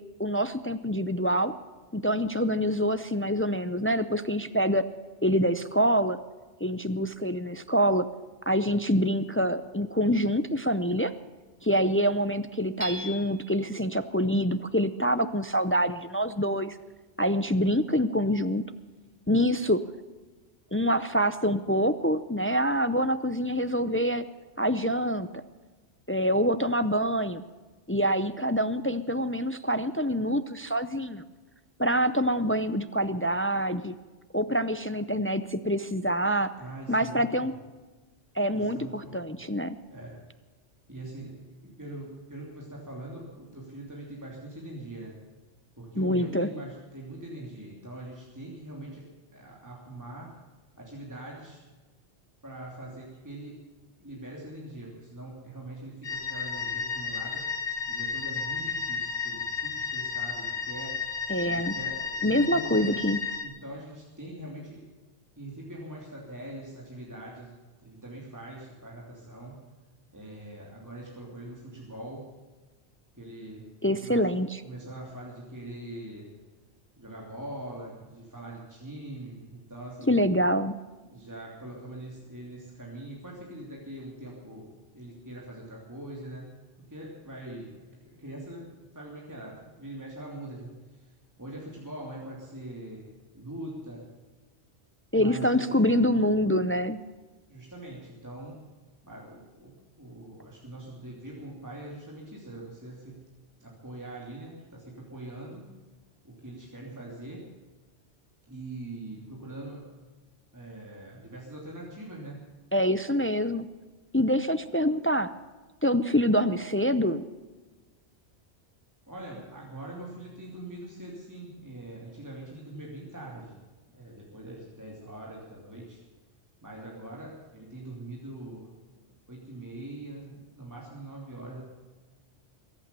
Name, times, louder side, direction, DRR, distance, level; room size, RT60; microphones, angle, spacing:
voice 1, 0.2-1.5 1.9-4.8 5.2-6.2 6.6-8.1 8.5-11.1 11.6-16.8 17.2-18.7 19.3-19.8 20.7-24.2 24.6-25.4 26.1-27.4 27.9-31.2 31.8-34.0 34.3-36.5 36.9-37.5 38.4-39.8 46.0-46.5 61.3-61.7 62.2-63.2 73.8-74.6 80.1-80.7 95.1-97.0 112.7-113.7 114.1-115.3 115.8-117.2, equal, 20° left, 12 dB, 0.3 m, -26 dB
Hammer / Chink clink, 12.8-13.6, equal, 40° right, 3.0 m, -38 dB
voice 2, 36.6-37.5 38.5-39.2 39.9-40.2 40.9-45.2 45.8-49.1 49.3-50.4 50.8-51.6 52.4-53.6 54.0-57.5 57.9-61.0 61.4-63.1 63.4-64.8 65.4-67.5 67.8-69.6 70.1-72.3 73.2-74.3 74.6-76.3 77.0-80.2 81.1-84.7 84.9-86.6 86.9-91.1 91.4-93.1 93.3-94.0 95.1-95.9 97.5-98.6 99.0-103.3 103.6-105.7 106.2-107.5 108.5-109.9 110.5-112.4 119.1-123.5 123.9-126.0 126.6-131.6, right 1 dB, 15° right, -4 dB, 3.0 m, -42 dB
sound 1, 56.0-63.4, left 5 dB, 85° left, 2.3 m, -33 dB
22.5 x 8.7 x 6.9 m, 1.2 s
omnidirectional pair, 1.2 m